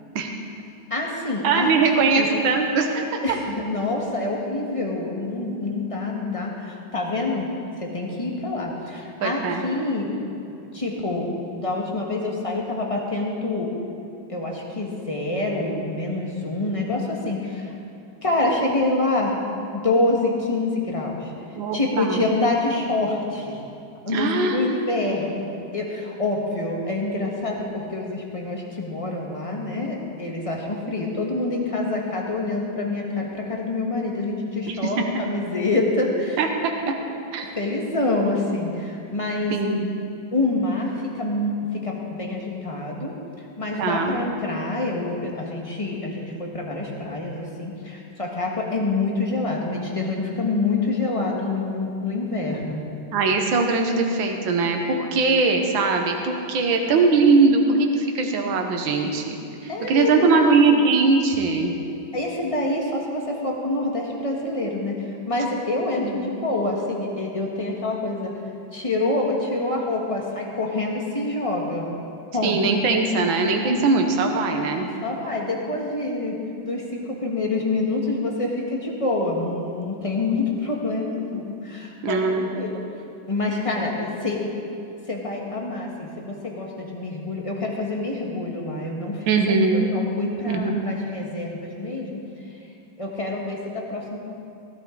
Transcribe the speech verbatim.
Ah, sim, Ah, me de reconheço tanto. nossa, é horrível, não não dá, não dá. Tá vendo? Você tem que ir pra lá. Pois é. Aqui, tipo, da última vez eu saí estava batendo, eu acho que zero, menos um, negócio assim. Cara, cheguei lá, doze, quinze graus. Opa. Tipo, de andar de short no no inverno. Eu óbvio, é engraçado porque os espanhóis que moram lá, né, eles acham frio. Todo mundo encasacado olhando pra minha cara e pra cara do meu marido, a gente de short, camiseta, felizão, assim. Mas Sim, o mar fica fica bem agitado, mas dá tá. para entrar. Eu a gente a gente foi para várias praias, assim, só que a água é muito gelada, o Mediterrâneo fica muito gelado no no inverno. Ah, esse é o grande defeito, né. Por quê, sabe? Porque é tão lindo, por que que fica gelado, gente? Eu queria tanto uma aguinha quente. Esse daí só se você for para o nordeste brasileiro, né. Mas eu entro de boa, assim, e eu tenho aquela coisa, tirou tirou a roupa, sai correndo e se joga. Sim, nem Ponto. pensa, né, nem pensa muito, só vai, né. Só vai, depois de dos cinco primeiros minutos você fica de boa, não não tem muito problema não, tá Ah, tranquilo. Mas cara, você você vai amar, assim, se você gosta de mergulho, eu quero fazer mergulho lá, eu não fiz ainda, eu uhum, só fui para uhum. para as reservas mesmo. Eu quero ver se da próxima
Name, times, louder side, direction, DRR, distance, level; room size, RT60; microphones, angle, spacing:
voice 1, 0.9-2.3 3.2-7.5 7.8-10.1 10.4-11.3 11.5-13.7 14.3-17.7 18.2-21.3 21.7-23.6 24.0-36.4 37.5-39.5 40.3-43.1 43.6-52.8 59.7-60.8 62.1-68.3 68.7-71.8 72.3-72.6 75.0-76.4 76.6-82.8 83.3-84.4 85.1-89.6 89.9-92.1 93.0-94.2, left 2 dB, 15° left, -1 dB, 1.5 m, -26 dB
voice 2, 1.4-3.0 5.5-5.6 9.2-9.7 21.6-22.2 24.1-24.9 34.7-34.9 36.4-36.9 37.3-37.5 39.5-39.8 43.8-44.2 53.1-59.4 59.8-61.7 66.0-66.2 72.4-74.9 82.0-82.5 89.3-89.9 90.5-90.8, right 4 dB, 70° right, 3 dB, 1.8 m, -21 dB
16.5 x 13.0 x 3.9 m, 2.6 s
omnidirectional pair, 2.3 m